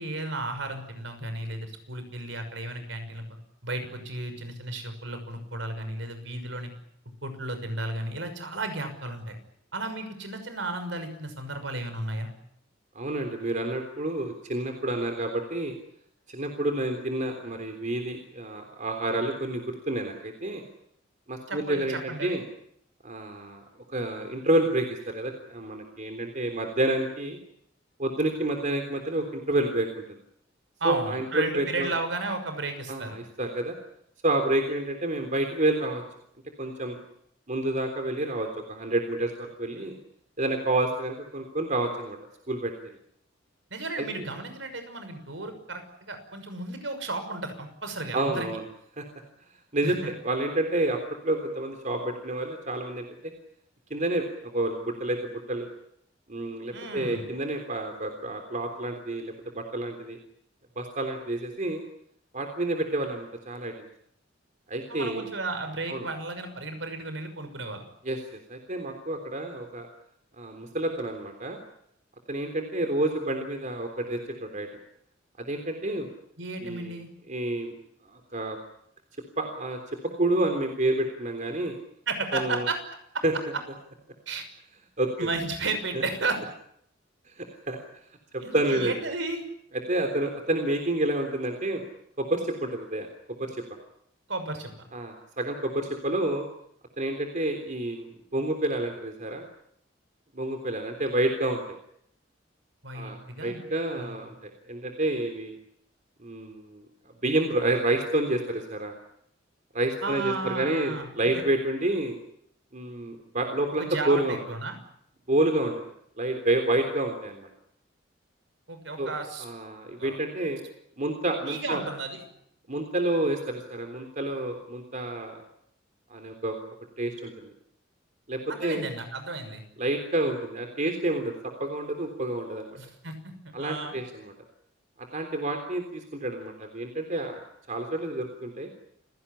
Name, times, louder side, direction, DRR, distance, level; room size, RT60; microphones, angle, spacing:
voice 1, 0.0-3.2 3.6-6.7 7.2-9.4 9.7-12.3 21.5-22.4 30.8-33.2 43.7-45.8 46.1-48.5 49.8-50.1 56.7-57.2 64.9-67.8 76.4-77.1 82.1-82.8 83.1-83.2 84.3-84.4 85.2-86.4 88.4-89.4 94.3-94.7 102.8-103.7 104.0-104.2 110.0-111.4 113.8-114.7 118.7-119.4 120.0-120.2 121.5-122.2 128.5-129.6 132.8-133.9, right 2 dB, 70° right, 8 dB, 6.1 m, -33 dB
voice 2, 13.0-15.7 16.3-20.6 21.3-22.4 23.0-27.4 28.0-30.2 30.8-31.9 32.9-33.7 34.2-36.0 36.6-37.0 37.5-40.0 40.4-42.2 42.5-42.7 48.1-48.6 49.0-49.1 49.7-50.0 50.2-51.0 51.2-53.3 53.9-55.7 56.3-60.2 60.8-61.8 62.3-63.9 64.7-65.2 65.9-66.1 68.0-69.9 70.4-71.6 72.3-74.7 75.5-76.1 76.6-77.0 77.3-77.7 78.1-78.6 79.4-79.8 80.2-81.7 82.3-82.7 83.2-83.3 85.0-85.3 85.9-86.0 87.4-87.8 88.3-88.9 89.9-91.8 92.2-93.1 93.4-93.6 94.9-96.5 97.0-99.4 100.3-101.6 102.9-105.6 106.2-108.9 109.7-112.2 112.7-114.4 115.3-115.9 116.2-117.5 119.0-119.1 119.4-120.6 121.0-121.8 122.7-125.4 126.1-126.6 127.0-127.5 128.3-128.9 129.8-131.3 131.6-132.8 133.5-134.3 135.1-137.4 137.7-138.7, right 1 dB, 40° right, 5 dB, 3.5 m, -29 dB
29.5 x 17.5 x 9.9 m, 0.74 s
head